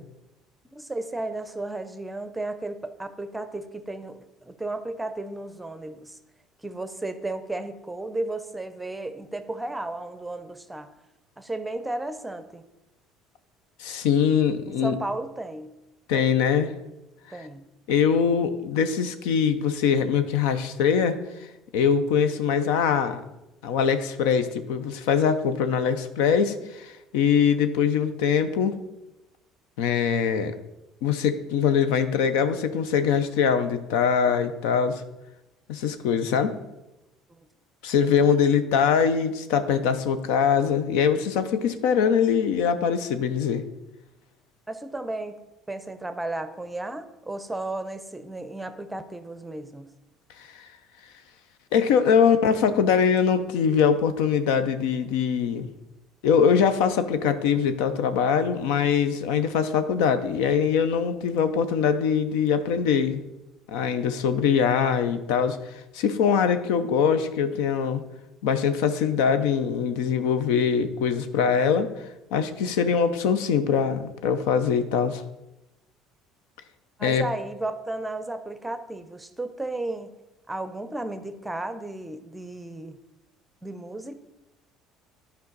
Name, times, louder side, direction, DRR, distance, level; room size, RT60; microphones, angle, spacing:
voice 1, 0.6-6.2 6.6-10.9 11.4-12.7 14.8-15.7 16.1-16.3 17.3-17.7 38.0-38.1 44.7-45.4 45.7-49.9 77.0-80.1 80.5-83.0 83.6-84.1, right 2 dB, 10° right, 10 dB, 0.6 m, -34 dB
voice 2, 13.8-15.0 16.1-16.7 17.4-17.5 17.9-21.2 21.7-23.2 23.6-28.8 29.8-30.6 31.0-35.0 35.7-36.5 37.8-43.7 50.5-50.6 51.7-55.7 56.2-63.2 63.7-68.0 68.4-71.9 72.3-75.2 77.0-77.2, left 7 dB, 90° left, 11 dB, 0.6 m, -23 dB
11.5 x 4.7 x 4.0 m, 0.98 s
cardioid pair, 120°, 0 cm